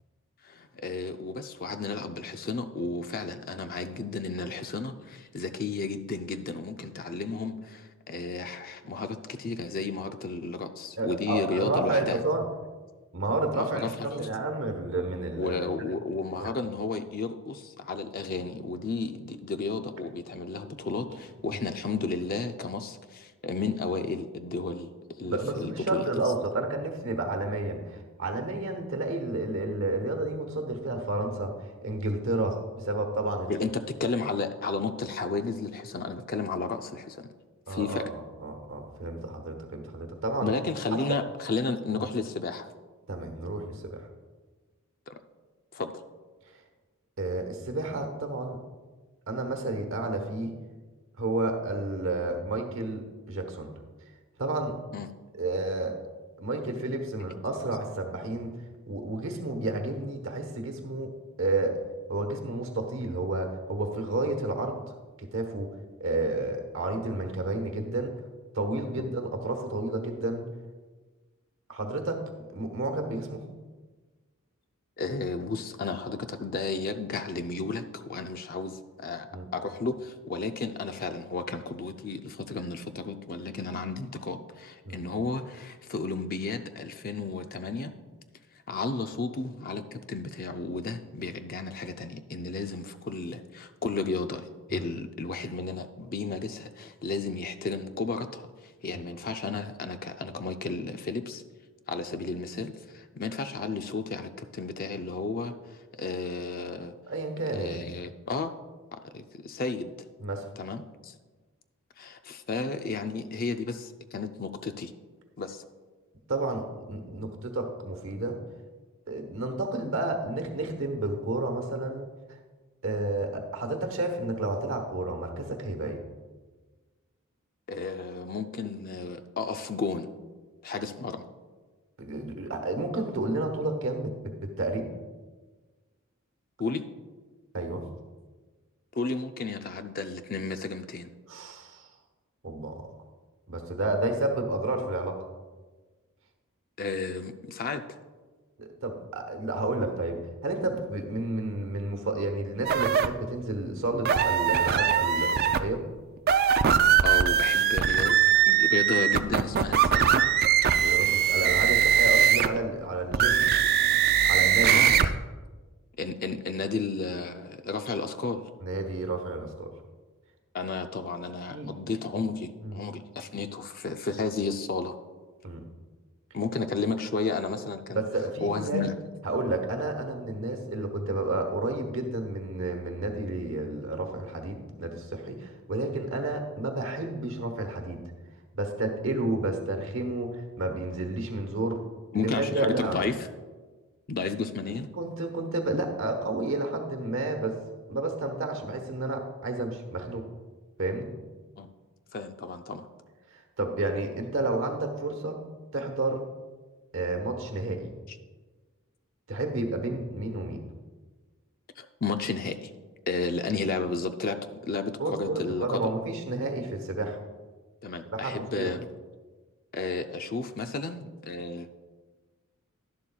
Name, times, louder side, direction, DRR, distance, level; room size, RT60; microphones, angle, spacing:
voice 1, 0.4-12.2 13.6-14.3 15.4-24.9 25.2-26.1 33.5-33.7 34.0-37.3 37.7-38.0 40.4-42.7 45.1-45.2 45.7-45.9 54.9-55.1 69.0-69.1 75.0-79.3 79.5-87.9 88.7-98.5 98.8-101.4 101.9-105.5 106.0-106.9 107.5-108.5 108.9-109.9 110.6-111.1 112.0-114.9 115.4-115.6 127.7-130.1 130.6-131.3 136.6-136.8 138.9-141.1 146.8-147.8 157.0-160.2 164.7-165.1 166.0-168.4 170.5-175.0 176.3-178.0 178.4-179.0 192.1-193.1 194.1-194.9 201.6-201.7 202.1-202.9 211.8-212.7 213.1-214.4 214.6-215.9 217.8-218.9 219.7-221.7, left 4 dB, 45° left, 9 dB, 0.5 m, -33 dB
voice 2, 11.0-12.4 13.1-15.6 16.4-16.5 21.1-21.2 25.3-31.5 31.8-33.5 37.7-40.5 40.9-41.2 42.0-42.1 43.1-44.1 47.2-48.6 49.3-50.5 51.2-53.7 54.4-54.8 55.3-56.0 56.4-58.5 58.9-61.1 61.4-61.8 62.1-64.8 65.3-65.7 66.0-68.1 68.5-70.5 71.7-72.2 72.5-73.4 79.3-79.5 84.8-85.0 94.7-94.9 107.1-107.9 110.2-110.5 116.3-118.4 119.1-122.1 122.8-126.0 132.0-134.9 137.5-137.9 141.3-141.9 142.4-142.9 143.5-145.2 148.6-155.8 160.7-163.5 164.2-164.8 168.6-169.7 171.5-171.7 172.6-172.8 175.4-175.6 177.9-178.8 179.2-188.0 188.5-191.8 192.1-193.1 194.9-197.6 197.9-200.2 200.8-201.1 203.3-205.4 205.7-206.2 206.9-207.9 209.3-210.6 215.0-217.2 218.1-218.7, right 2 dB, 65° right, 5 dB, 1.2 m, -31 dB
sound 1, 152.6-153.1 154.0-155.6 156.2-162.6 163.1-165.1, right 9 dB, 45° right, 0.3 m, -21 dB
11.5 x 11.0 x 2.3 m, 1.3 s
head